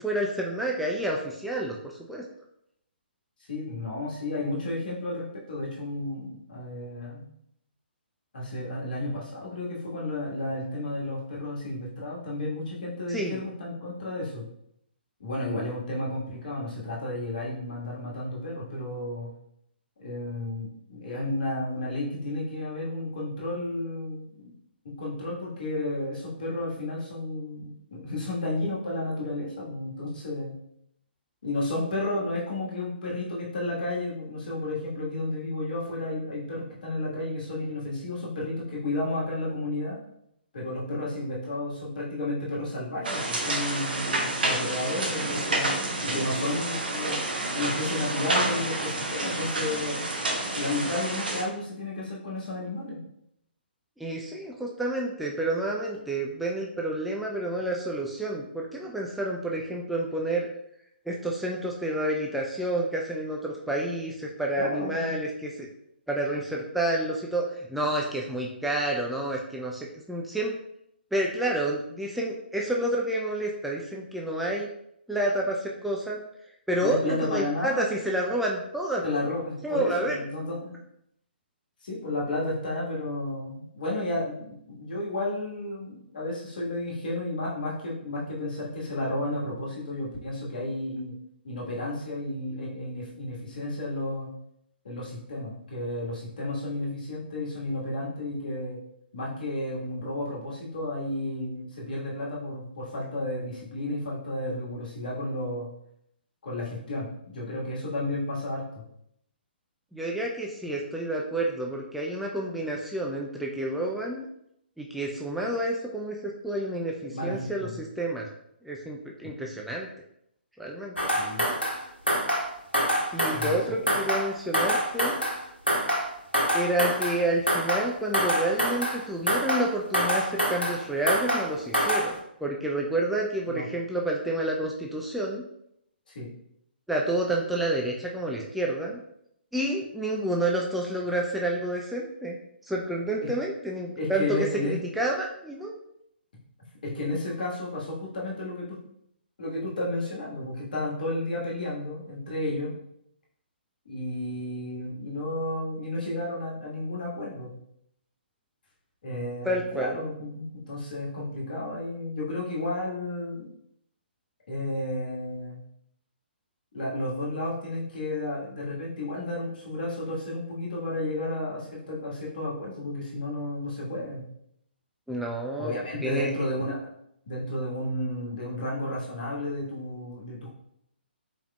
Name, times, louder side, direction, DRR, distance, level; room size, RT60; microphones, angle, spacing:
voice 1, 0.0-2.2 13.1-13.4 54.0-60.5 61.1-65.7 66.1-67.4 67.7-70.5 71.1-74.7 75.1-76.2 76.7-79.0 79.6-80.2 109.9-114.3 114.8-118.3 118.6-119.9 120.6-121.0 123.1-125.2 126.5-135.4 136.9-139.0 139.5-142.4 142.7-145.8 159.4-160.0 175.1-175.8 176.0-176.3, right 1 dB, ahead, -2 dB, 0.3 m, -29 dB
voice 2, 3.5-7.3 8.3-14.4 15.2-19.3 20.0-24.5 24.8-30.5 31.4-40.0 40.5-47.2 47.5-50.1 50.5-53.0 64.6-65.1 76.8-77.9 79.0-80.7 81.8-91.1 91.4-94.3 94.8-98.8 99.1-105.7 106.4-108.8 117.1-117.8 119.2-119.3 121.1-121.4 123.3-123.6 123.8-124.0 133.5-133.7 136.1-136.3 143.2-143.3 144.0-144.8 146.8-148.8 149.4-152.7 153.8-157.5 159.0-163.5 164.5-165.6 166.7-174.2 175.6-176.9 177.3-180.5, left 1 dB, 55° left, -5 dB, 1.4 m, -32 dB
sound 1, 43.0-51.4, right 2 dB, 60° right, 0.8 m, -29 dB
sound 2, 121.0-121.8 122.1-122.5 122.7-123.6 123.9-124.3 124.5-125.4 125.7-126.1 126.3-127.2 127.5-129.0 129.3-129.7 129.9-130.8 131.1-131.5 131.7-132.1, equal, 90° left, 1.2 m, -26 dB
4.5 x 3.4 x 2.3 m, 0.73 s
figure-of-eight pair, 130°, 6 cm